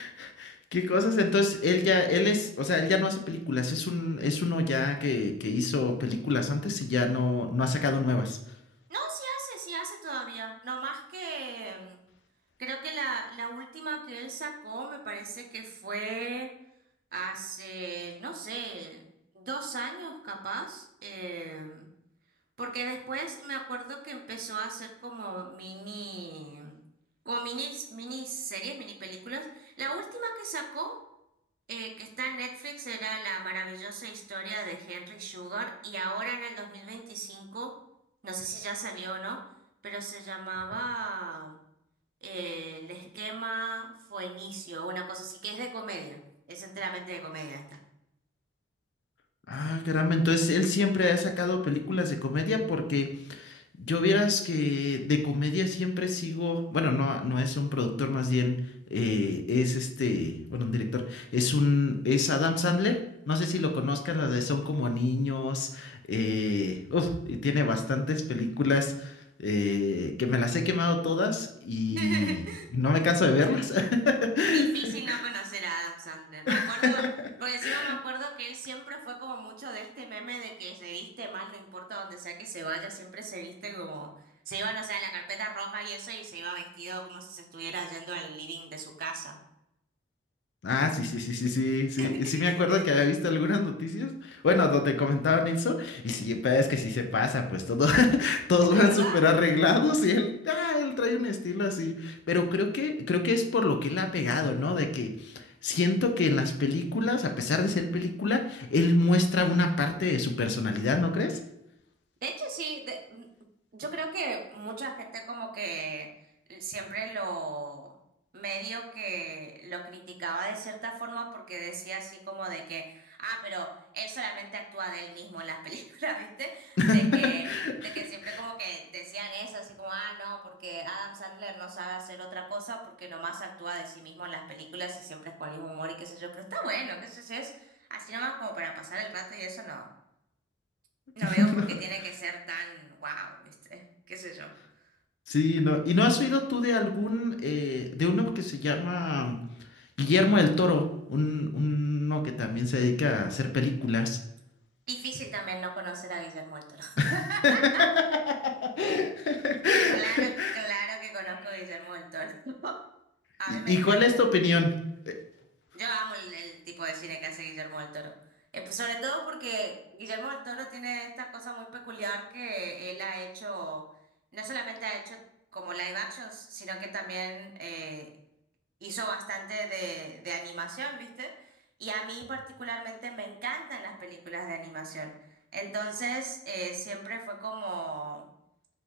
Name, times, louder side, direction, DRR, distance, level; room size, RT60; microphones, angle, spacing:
voice 1, 0.0-8.4 49.5-58.6 58.9-63.0 63.3-69.1 69.4-72.4 72.7-75.2 76.5-77.1 77.6-78.0 90.6-111.4 126.8-127.0 127.4-128.4 141.2-141.6 145.3-149.4 150.0-154.2 157.0-157.5 158.3-160.6 163.7-164.7 165.1-165.2, left 3 dB, 75° left, 6 dB, 0.4 m, -26 dB
voice 2, 8.9-12.0 12.6-16.5 17.1-19.1 19.3-21.9 22.6-26.8 27.3-31.0 31.7-37.7 38.2-39.4 39.8-41.6 42.2-46.2 46.5-47.8 71.9-72.7 74.5-77.0 77.4-84.1 84.5-89.4 92.0-92.9 98.6-99.2 112.2-113.3 113.7-116.1 116.5-117.9 118.3-127.5 127.9-139.9 141.2-144.5 154.9-157.9 159.9-162.7 163.4-164.2 165.7-168.1 168.5-173.8 174.3-175.2 175.5-178.1 178.8-181.5 181.8-185.1 185.5-188.3, right 4 dB, 50° right, 3 dB, 0.5 m, -36 dB
2.9 x 2.6 x 3.8 m, 0.80 s
head